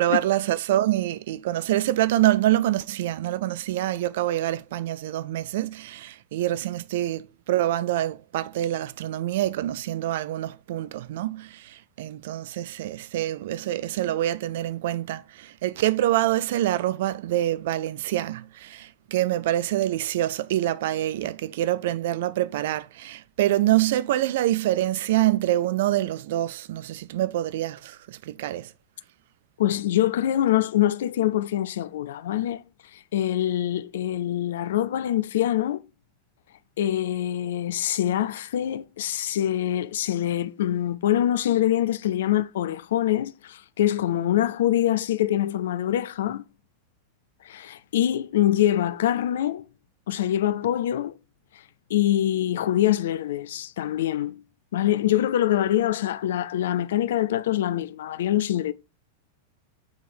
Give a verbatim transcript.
probar la sazón y, y conocer ese plato. No, no lo conocía, no lo conocía. Yo acabo de llegar a España hace dos meses y recién estoy probando al- parte de la gastronomía y conociendo algunos puntos, ¿no? Entonces, este, eso, eso lo voy a tener en cuenta. El que he probado es el arroz va- de Valenciaga, que me parece delicioso, y la paella, que quiero aprenderlo a preparar. Pero no sé cuál es la diferencia entre uno de los dos. No sé si tú me podrías explicar eso. Pues yo creo, no, no estoy cien por ciento segura, ¿vale? El, el arroz valenciano eh, se hace, se, se le mm, pone unos ingredientes que le llaman orejones, que es como una judía así que tiene forma de oreja y lleva carne, o sea, lleva pollo y judías verdes también, ¿vale? Yo creo que lo que varía, o sea, la, la mecánica del plato es la misma, varían los ingredientes.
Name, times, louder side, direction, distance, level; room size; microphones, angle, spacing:
voice 1, 0.0-28.7, right 14 dB, 55° right, 0.3 m, -26 dB
voice 2, 29.6-32.6 32.9-35.8 36.8-46.4 47.4-49.6 50.1-51.2 51.9-54.4 54.7-58.7, left 12 dB, 60° left, 0.4 m, -24 dB
7.2 x 3.3 x 4.2 m
figure-of-eight pair, 90°, 0 cm